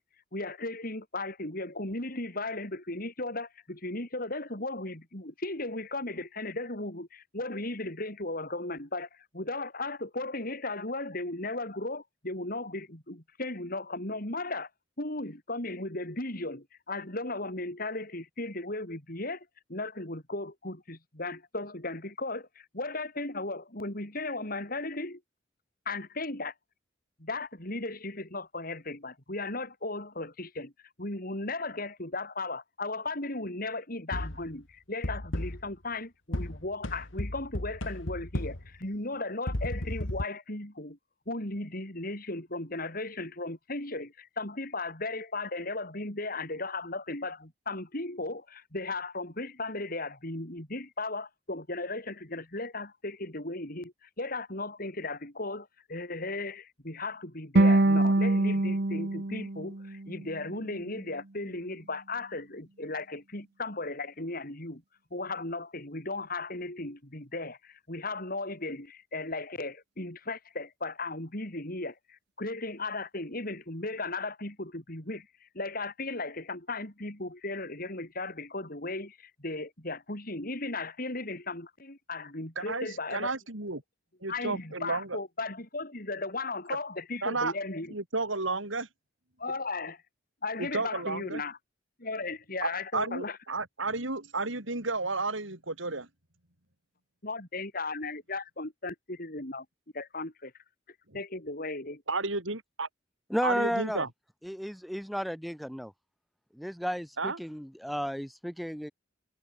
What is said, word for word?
We are creating fighting. We are community violence between each other, between each other. That's what we, since we become independent, that's what we even bring to our government. But without us supporting it as well, they will never grow. They will not be, change will not come, no matter who is coming with a vision. As long as our mentality is still the way we behave, nothing will go good to Sudan, South Sudan. Because what I think, our, when we change our mentality and think that that leadership is not for everybody. We are not all politicians. We will never get to that power. Our family will never eat that money. Let us believe sometimes we work hard. We come to Western world here. You know that not every white people who lead this nation from generation to from century. Some people are very far, they've never been there and they don't have nothing. But some people, they have from rich family, they have been in this power from generation to generation. Let us take it the way it is. Let us not think that because uh, we have to be there. No, let's leave this thing to people. If they are ruling it, they are failing it. But us as like a somebody like me and you, who have nothing, we don't have anything to be there. We have not even uh, like uh, interested, but I'm busy here creating other things, even to make another people to be weak. Like I feel like sometimes people feel Riek Machar because the way they they are pushing. Even I feel even something has been created can I, by. Can I ask you? You talk longer. But because he's the one on top, the people blame him. You talk longer. All right, I'll give it back to you now. Sorry. Yeah, I talk are, a lot. Are, are you are you Dinka or are you Equatorian? Not Dinka, and I'm just concerned citizen of the country. Take it the way it is. Are you Dinka? No, are no, you no, no. He, he's he's not a Dinka. No, this guy is speaking. Huh? Uh, he's speaking.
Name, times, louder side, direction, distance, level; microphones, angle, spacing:
voice 1, 0.3-14.7 15.0-25.2 25.9-26.5 27.2-30.7 31.0-41.0 41.3-64.8 65.1-83.3 84.3-88.0 89.4-90.0 90.4-91.6 92.0-93.4 97.2-99.7 99.9-100.5 101.1-102.0, left 2 dB, 50° left, 5.4 m, -36 dB
sound 1, 34.1-34.5 35.0-35.7 36.3-38.8 39.5-40.3, left 1 dB, 90° left, 2.6 m, -34 dB
sound 2, 57.6-60.7, right 2 dB, 60° right, 1.2 m, -25 dB
voice 2, 82.6-83.8 84.2-85.2 87.2-87.5 87.9-88.9 90.6-91.4 92.6-96.1 102.1-102.9 103.4-104.1 107.2-107.4, right 3 dB, 90° right, 5.6 m, -32 dB
voice 3, 103.3-104.0 104.4-105.9 106.6-108.9, equal, ahead, 1.8 m, -33 dB
head